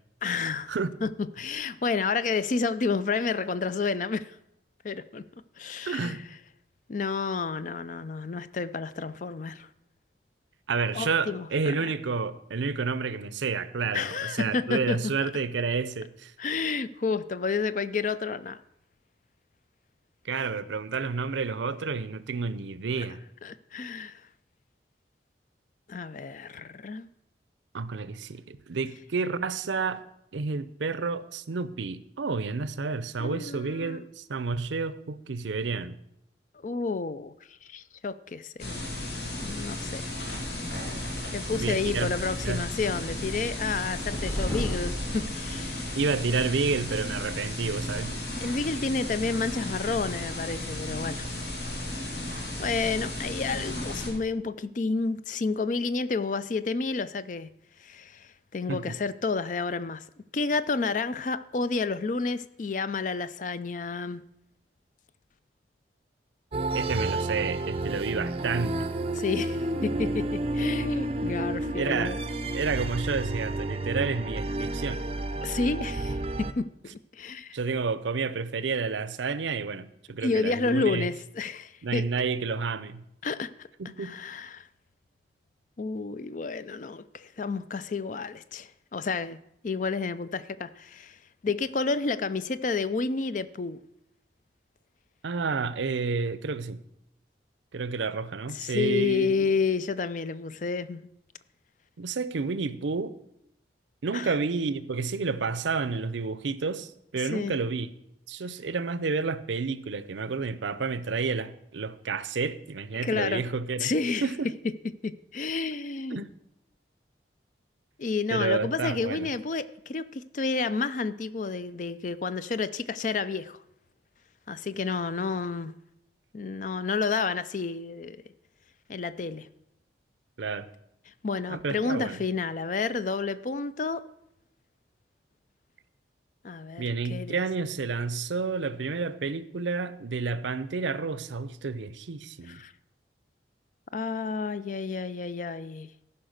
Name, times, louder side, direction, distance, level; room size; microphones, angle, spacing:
voice 1, 0.2-0.7 1.0-4.4 4.8-5.2 5.6-6.2 6.9-9.7 10.9-11.5 11.8-11.9 13.9-15.0 16.4-18.6 23.0-23.1 23.4-24.2 25.9-27.1 33.2-34.1 36.6-37.3 37.6-38.8 39.4-40.1 41.3-46.0 48.4-51.3 52.6-57.5 57.8-60.0 60.3-64.2 69.2-72.2 75.4-77.6 80.2-82.1 83.2-83.7 84.0-84.7 85.8-89.4 89.6-91.2 91.4-93.8 98.5-101.1 104.1-104.3 107.2-107.6 113.0-113.4 113.8-114.3 115.0-116.3 118.0-123.6 124.5-125.7 126.3-128.2 128.9-129.5 131.1-134.0 136.4-137.4 142.5-142.7 143.9-145.9, left 4 dB, 45° left, 0.4 m, -30 dB
voice 2, 5.9-6.2 10.7-16.3 20.2-23.2 27.7-30.0 30.3-36.0 41.5-42.1 42.4-42.6 46.0-48.1 58.7-59.0 66.7-68.8 71.7-72.2 72.5-75.0 77.5-81.1 81.8-83.0 83.8-84.1 95.2-96.8 97.7-99.5 102.0-103.1 104.0-107.9 108.3-113.9 114.2-114.5 116.1-116.3 118.3-119.3 130.4-130.7 131.5-132.2 136.8-142.6, right 4 dB, 85° right, 0.6 m, -30 dB
sound 1, 38.6-54.1, left 1 dB, 65° left, 2.6 m, -35 dB
sound 2, 41.8-45.3, equal, 5° left, 0.8 m, -36 dB
sound 3, 66.5-76.5, right 2 dB, 30° right, 0.5 m, -30 dB
14.0 x 5.7 x 6.5 m
head